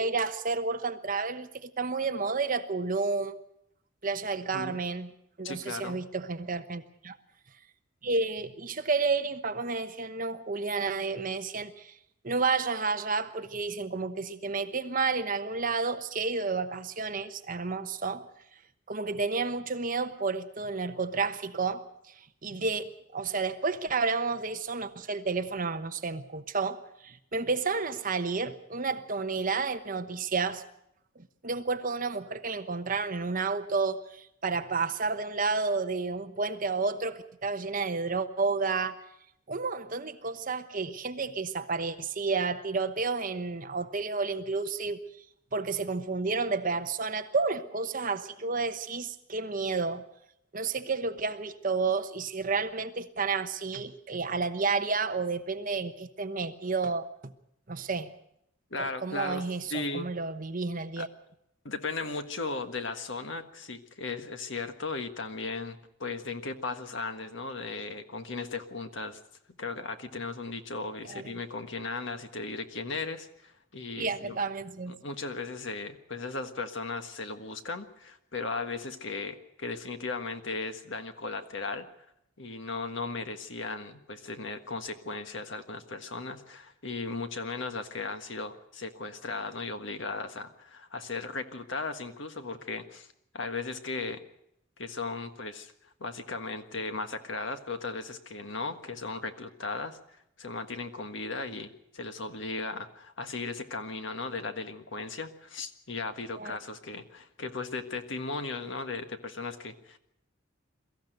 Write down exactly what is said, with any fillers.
ir a hacer work and travel, viste que está muy de moda ir a Tulum, Playa del Mm, Carmen, no sí, sé si has claro. visto gente de Argentina. Eh, y yo quería ir y mis papás me decían, no, Juliana, de- me decían, no vayas allá porque dicen como que si te metes mal en algún lado, si he ido de vacaciones, hermoso, como que tenían mucho miedo por esto del narcotráfico y de, o sea, después que hablamos de eso, no sé, el teléfono, no sé, me escuchó, me empezaron a salir una tonelada de noticias de un cuerpo de una mujer que la encontraron en un auto para pasar de un lado de un puente a otro que estaba llena de droga, un montón de cosas que gente que desaparecía, tiroteos en hoteles all inclusive porque se confundieron de persona, todas las cosas así que vos decís, qué miedo. No sé qué es lo que has visto vos y si realmente están así eh, a la diaria o depende en qué estés metido, no sé, co- Claro, ¿cómo claro, es eso? ¿Cómo sí. lo vivís en el día? Depende mucho de la zona, sí, que es, es cierto, y también, pues, de en qué pasos andes, ¿no? De con quiénes te juntas. Creo que aquí tenemos un dicho que dice, dime con quién andas y te diré quién eres. Y Sí, sí, acá también se dice. muchas veces, eh, pues, esas personas se lo buscan, pero hay veces que, que definitivamente es daño colateral y no, no merecían, pues, tener consecuencias algunas personas y mucho menos las que han sido secuestradas, ¿no? Y obligadas a a ser reclutadas incluso porque hay veces que, que son pues básicamente masacradas, pero otras veces que no, que son reclutadas, se mantienen con vida y se les obliga a, a seguir ese camino, ¿no? De la delincuencia. Y ha habido casos que, que pues de testimonios, ¿no? De, de personas que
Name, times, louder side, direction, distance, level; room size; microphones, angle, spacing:
voice 1, 0.0-3.4 4.0-5.1 5.4-7.1 8.0-11.9 12.2-18.2 18.9-30.6 31.2-39.0 39.5-45.0 45.5-50.0 50.5-57.3 57.7-58.1 58.8-61.1 71.0-71.4 74.0-75.0 106.3-106.6, right 4 dB, 40° right, 1.0 m, -31 dB
voice 2, 5.4-6.0 22.5-22.7 58.7-59.4 59.7-60.1 61.0-61.1 61.6-69.2 69.6-74.4 74.9-81.9 82.4-93.1 93.3-94.2 94.8-95.7 96.0-110.0, left 3 dB, 60° left, 1.6 m, -36 dB
23.0 x 14.5 x 7.9 m
head